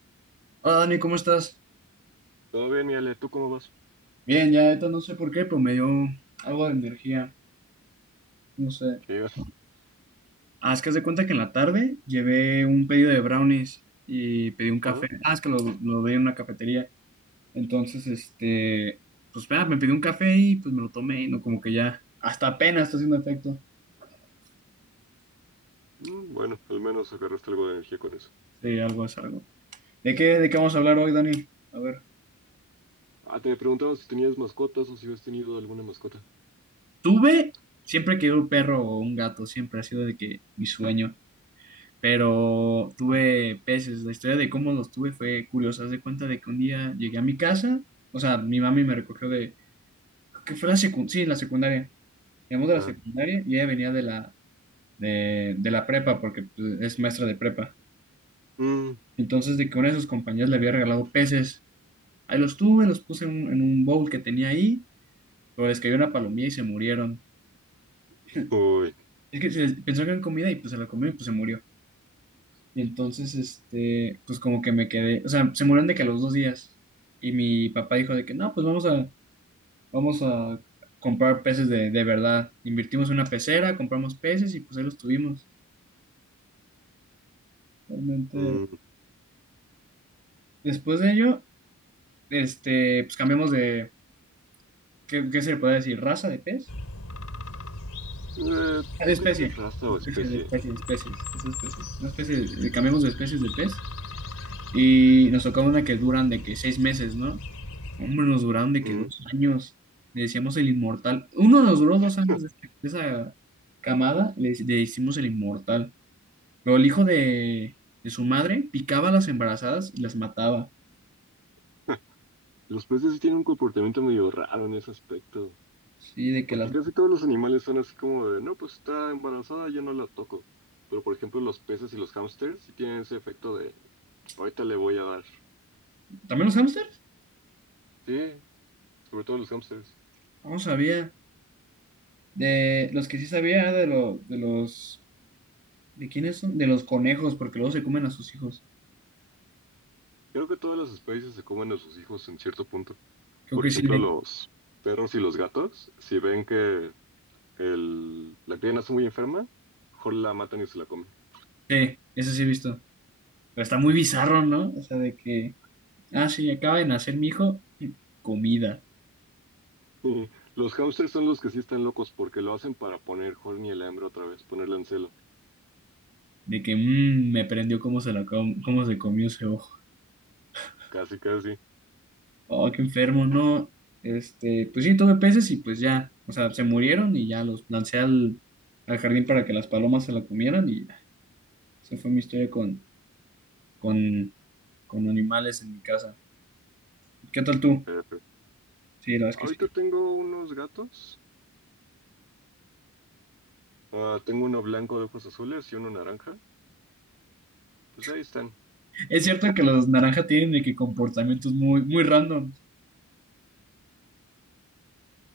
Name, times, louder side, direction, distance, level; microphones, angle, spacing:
voice 1, 0.6-1.5 4.3-7.3 8.6-9.0 9.4-9.5 10.6-13.8 14.1-16.9 17.5-19.0 19.3-23.6 28.6-29.4 30.0-31.4 31.7-32.0 37.0-37.5 37.9-41.1 41.7-47.8 48.1-49.5 50.5-51.9 52.5-54.3 55.0-57.7 59.2-61.6 62.3-64.8 65.6-67.2 68.3-68.5 69.3-71.6 72.7-76.7 77.2-79.1 79.9-80.6 81.0-85.4 87.9-88.6 90.6-91.4 92.3-93.9 95.1-96.6 99.0-99.5 100.1-103.8 104.7-107.4 108.0-109.7 110.1-112.5 112.8-113.3 113.8-115.9 116.6-117.7 118.0-120.7 126.0-126.7 136.1-136.9 140.4-141.1 142.4-145.0 146.0-148.6 153.5-154.1 161.7-162.8 163.6-165.5 166.1-167.9 168.2-168.8 176.5-179.7 180.5-180.9 182.5-183.7 184.0-188.4 188.9-191.0 191.9-192.8 193.8-194.3 194.9-196.1 197.3-197.8 199.0-199.5 208.0-208.1 208.9-212.6, right 2 dB, 35° right, 1.5 m, -24 dB
voice 2, 2.5-3.7 9.1-9.4 14.8-15.1 26.0-28.3 33.3-36.2 52.7-52.9 58.6-59.0 68.5-68.9 88.3-88.8 98.4-98.9 99.2-100.5 108.8-109.1 112.3-112.4 121.9-122.0 122.7-125.5 126.5-130.4 130.9-133.7 134.4-135.2 138.1-138.4 139.1-139.8 150.3-152.9 153.6-154.5 154.8-156.9 157.6-159.5 160.0-161.1 170.0-170.3 170.6-175.1 180.9-181.6 197.9-198.0 199.4-201.1 203.9-206.4 208.0-208.5, right 2 dB, 75° right, 2.7 m, -28 dB
sound 1, 96.7-108.1, left 2 dB, 75° left, 5.2 m, -37 dB
head